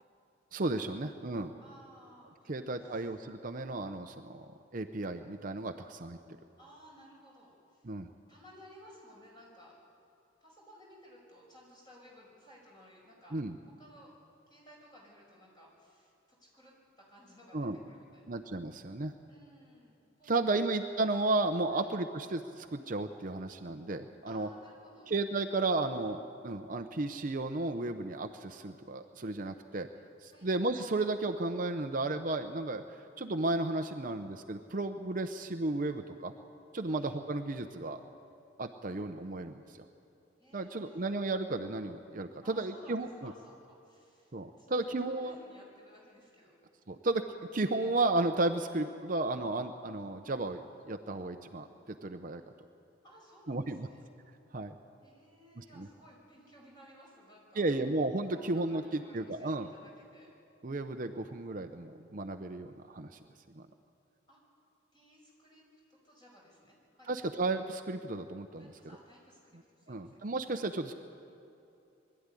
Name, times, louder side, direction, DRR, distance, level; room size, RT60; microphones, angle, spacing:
voice 1, 0.5-1.5 2.5-4.4 4.7-6.2 7.8-8.1 13.3-13.5 17.5-17.8 18.3-19.1 20.3-24.5 25.1-29.9 30.2-36.3 36.7-38.0 38.6-39.9 40.5-43.3 44.3-45.4 46.9-47.2 47.5-50.6 50.9-52.4 53.5-53.9 54.5-54.7 55.6-55.9 57.5-59.7 60.6-63.2 63.6-63.7 67.1-68.7 69.9-70.9, right 2 dB, 40° right, 7 dB, 0.7 m, -33 dB
voice 2, 1.6-3.1 6.6-7.9 8.3-9.8 10.4-13.4 13.8-14.1 14.5-18.4 19.3-20.6 21.7-21.8 24.3-25.1 30.3-30.5 35.2-35.3 36.8-37.1 40.4-41.2 42.4-46.5 48.6-48.8 53.0-54.0 55.0-57.9 58.2-60.3 64.3-64.4 64.9-65.6 66.0-67.1 68.6-70.2, equal, 20° left, -3 dB, 5.6 m, -58 dB
21.5 x 13.0 x 9.8 m, 2.7 s
head